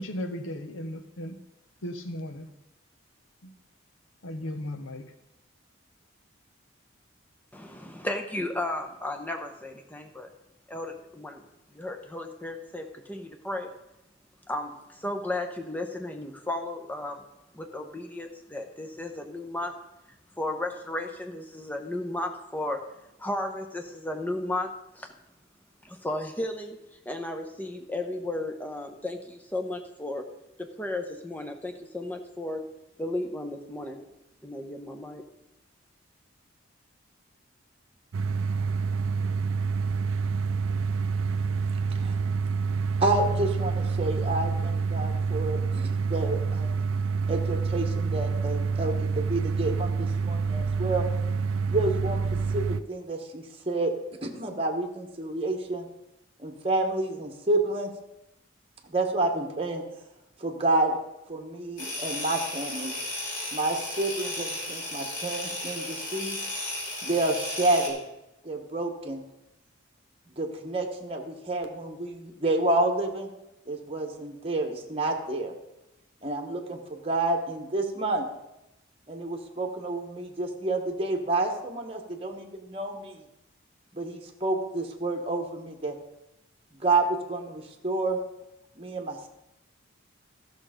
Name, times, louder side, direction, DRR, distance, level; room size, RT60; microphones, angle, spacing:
voice 1, 0.0-1.4 1.8-2.5 3.4-3.5 4.2-5.1, left 1 dB, 85° left, 8 dB, 1.0 m, -36 dB
voice 2, 7.5-10.3 10.7-11.4 11.7-13.7 14.5-17.2 17.5-19.7 20.4-22.8 23.2-25.1 25.8-26.8 27.0-30.3 30.6-32.6 33.0-34.0 34.4-35.2, left 1 dB, 10° left, 4 dB, 0.9 m, -34 dB
sound 1, 38.1-52.8, right 5 dB, 90° right, 0.4 m, -27 dB
voice 3, 43.0-46.8 47.3-51.1 51.7-52.2 52.5-53.9 54.2-55.9 56.4-57.9 58.8-59.8 60.4-61.0 61.3-62.9 63.5-66.4 67.0-68.0 68.4-69.2 70.3-73.3 73.7-75.5 76.2-78.2 79.1-83.2 83.9-85.9 86.7-88.2 88.7-89.3, right 2 dB, 30° right, 2 dB, 1.2 m, -29 dB
sound 2, 61.8-67.9, left 1 dB, 40° left, 3.0 m, -34 dB
13.5 x 6.3 x 5.1 m, 0.91 s
head